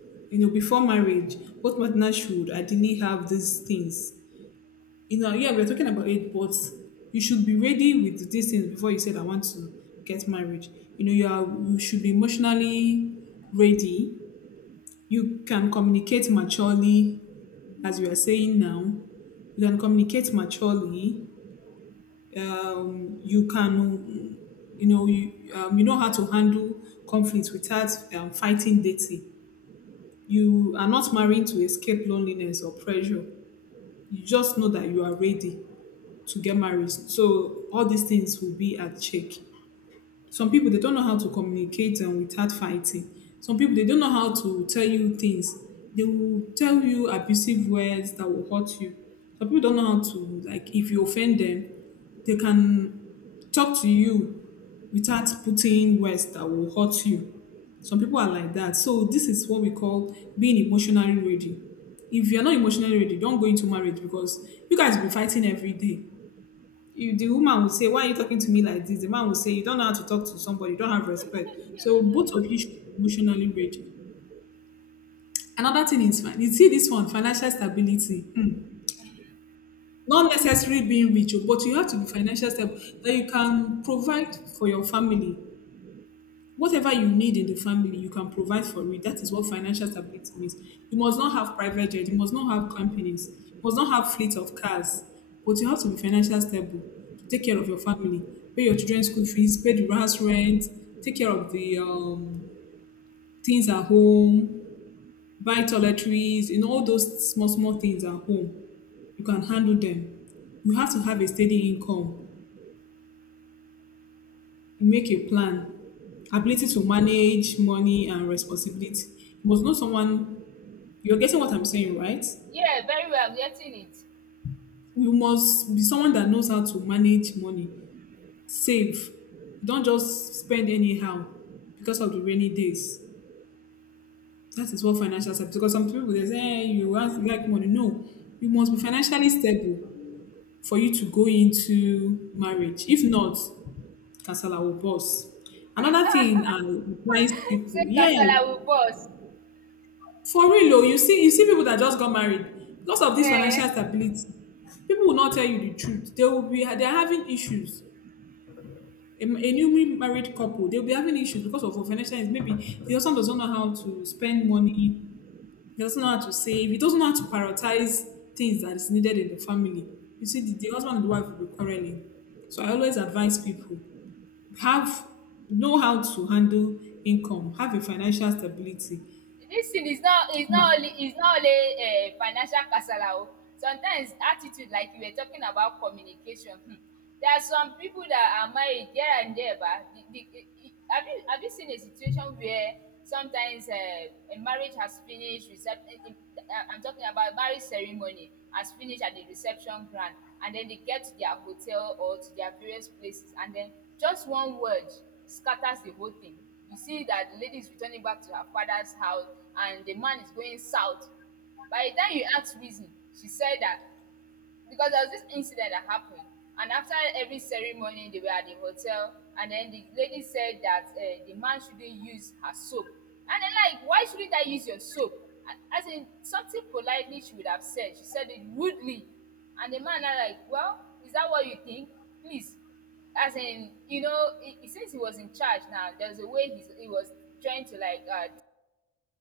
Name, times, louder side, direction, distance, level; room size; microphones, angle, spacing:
voice 1, 0.3-4.1 5.1-6.7 7.1-9.7 10.1-10.7 11.0-13.2 13.5-14.2 15.1-17.2 17.8-19.1 19.6-21.3 22.3-24.4 24.7-26.8 27.1-29.2 30.3-33.3 34.1-35.6 36.3-39.4 40.3-43.1 43.5-45.5 45.9-49.0 49.4-51.6 52.3-53.0 53.5-54.4 54.9-57.3 57.8-61.6 62.1-64.4 64.7-66.1 66.9-71.5 71.8-72.7 72.9-73.7 75.3-78.6 80.1-85.4 86.6-90.1 90.3-90.5 90.9-93.3 93.6-95.0 95.5-96.8 97.3-98.2 98.6-100.6 101.0-102.5 103.4-104.7 105.4-108.5 109.2-110.1 110.6-112.2 114.8-115.7 116.3-119.1 119.4-120.4 121.0-122.3 124.4-124.5 125.0-127.7 128.5-129.1 129.6-131.3 131.8-133.0 134.6-138.1 138.4-140.2 140.7-143.5 144.2-145.2 145.8-148.4 150.0-152.5 152.9-154.2 154.9-157.8 158.6-158.8 159.2-165.1 165.8-168.0 168.4-169.9 170.2-172.0 172.5-173.8 174.5-175.1 175.5-179.0 180.5-180.7 192.1-192.2 211.6-211.7, left 8 dB, 45° left, 0.8 m, -24 dB
voice 2, 71.2-71.5 96.2-96.3 122.5-123.8 145.8-146.4 147.1-148.9 153.2-153.6 179.5-183.2 183.6-184.4 184.7-185.1 185.4-185.9 187.2-189.8 190.9-191.4 191.7-191.8 192.2-192.7 193.1-194.1 194.4-194.9 195.2-195.4 195.7-195.8 196.5-196.6 197.0-198.1 198.5-199.1 199.4-200.1 200.4-201.4 201.7-202.8 203.4-203.7 204.0-204.8 205.5-206.1 206.9-207.5 207.8-209.2 209.6-210.9 211.7-212.4 213.4-213.8 214.8-216.0 216.6-219.1 219.4-219.7 220.0-221.2 221.4-221.6 222.4-222.8 223.3-225.1 225.7-226.0 226.3-226.4 226.7-227.2 227.4-227.9 228.1-228.2 228.5-229.0 229.6-230.7 231.1-231.8 232.3-232.4 233.2-234.3 234.8-235.1 235.4-236.5 236.9-237.0 237.4-238.4, right 8 dB, 30° right, 0.4 m, -28 dB
20.0 x 10.5 x 5.3 m
cardioid pair, 90°, 30 cm